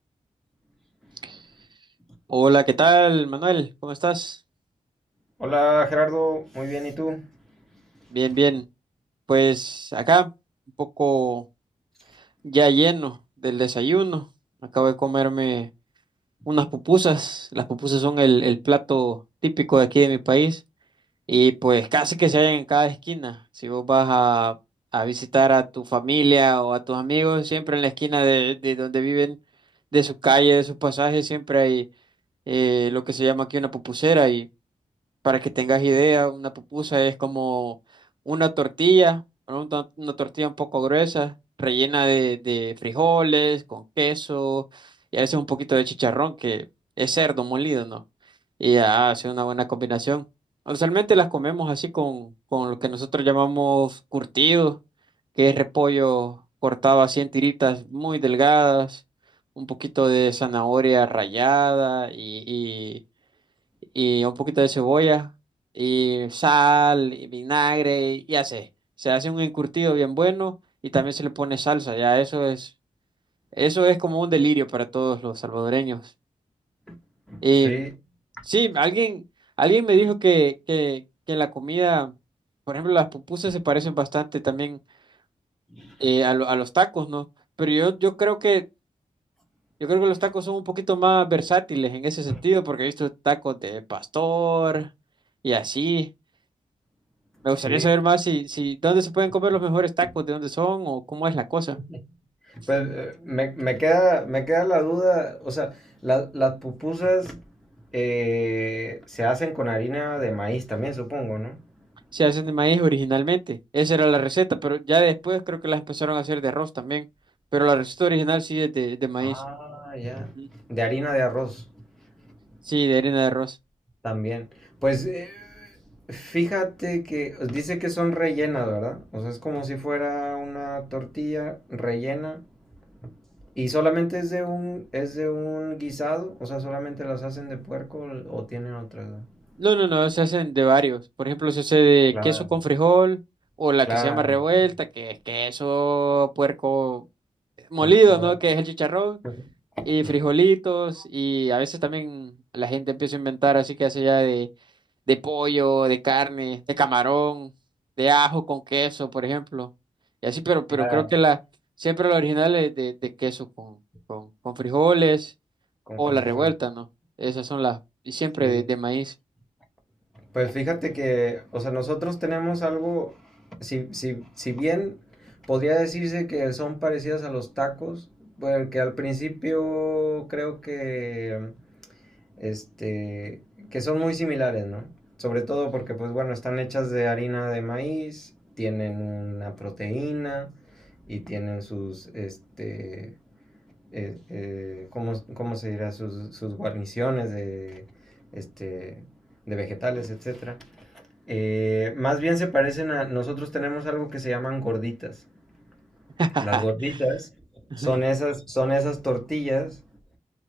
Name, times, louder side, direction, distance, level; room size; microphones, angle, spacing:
voice 1, 2.3-4.4 8.1-8.6 9.3-10.3 11.0-11.4 12.4-13.2 13.4-14.2 14.7-15.7 16.5-19.2 19.4-20.6 21.3-23.4 23.6-24.5 24.9-29.4 29.9-31.8 32.5-34.5 35.2-37.7 38.3-39.2 39.5-41.3 41.6-44.6 45.1-46.6 47.0-48.0 48.6-50.2 50.7-54.8 55.4-56.4 56.6-59.0 59.6-63.0 64.0-65.3 65.8-68.7 69.0-70.5 70.9-72.7 73.6-76.0 77.4-77.8 78.5-79.2 79.6-81.0 81.3-82.1 82.7-84.8 86.0-87.2 87.6-88.6 89.8-94.9 95.4-96.1 97.4-101.8 112.1-117.1 117.5-119.4 120.4-120.5 122.7-123.6 139.6-143.2 143.6-147.0 147.7-149.2 149.9-154.5 155.1-157.5 158.0-159.7 160.2-161.4 161.8-162.9 163.2-163.7 164.1-165.3 166.0-166.8 167.2-167.8 168.1-169.1 206.2-207.0 207.7-208.0, right 4 dB, 35° right, 0.5 m, -22 dB
voice 2, 5.4-7.3 77.3-77.9 85.8-85.9 92.3-92.4 97.6-97.9 101.7-102.0 102.7-107.4 107.9-111.6 119.2-120.3 120.7-121.6 124.0-124.5 124.8-125.7 126.1-132.4 133.0-133.1 133.6-139.2 142.1-142.5 143.9-144.3 147.8-148.3 149.2-149.3 149.8-150.2 160.8-161.1 165.9-166.5 168.4-168.6 170.3-173.1 173.6-174.9 175.5-181.5 182.4-184.9 185.2-188.3 188.6-190.5 191.1-193.1 193.9-197.8 198.3-199.1 199.5-200.6 201.3-205.2 206.4-207.3 207.8-209.8, right 1 dB, 5° left, 1.2 m, -27 dB
2.8 x 2.1 x 3.2 m
cardioid pair, 50°, 13 cm